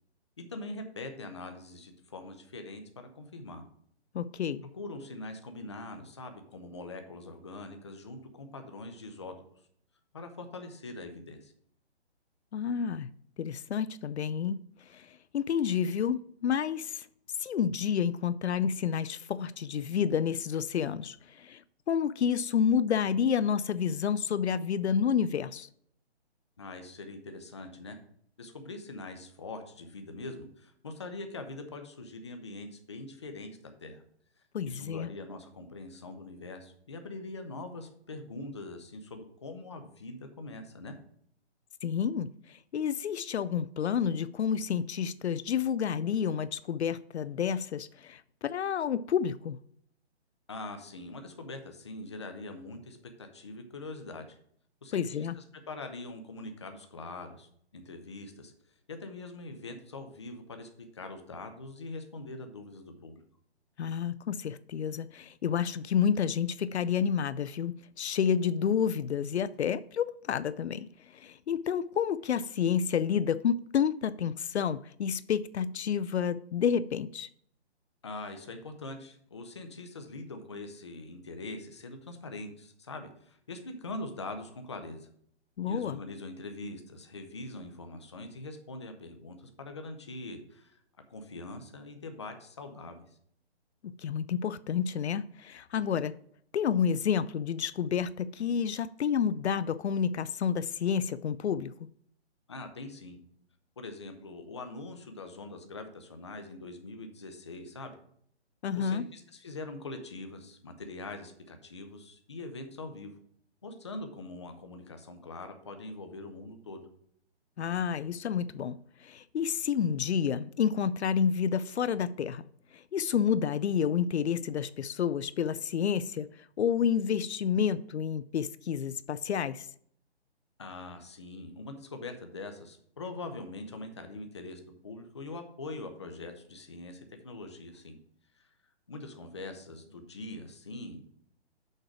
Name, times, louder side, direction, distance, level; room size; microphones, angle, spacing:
voice 1, 0.4-3.6 4.7-9.3 10.1-11.5 26.6-28.0 28.4-33.5 33.8-34.0 34.6-40.9 50.5-54.4 54.8-58.5 58.9-63.2 78.0-85.1 85.6-90.8 91.1-93.0 102.5-103.2 103.8-108.0 108.7-113.1 113.6-116.9 130.6-138.0 138.3-138.5 138.9-141.0, left 2 dB, 25° left, 0.7 m, -43 dB
voice 2, 4.1-4.7 12.5-13.1 13.4-17.1 17.4-21.6 21.9-25.7 34.5-35.1 41.8-49.6 54.9-55.3 63.8-77.3 85.6-86.0 93.8-96.2 96.5-101.7 108.6-109.1 117.6-122.4 122.7-126.3 126.6-129.7, left 7 dB, 80° left, 0.5 m, -30 dB
6.5 x 4.9 x 6.0 m
hypercardioid pair, 175°, 33 cm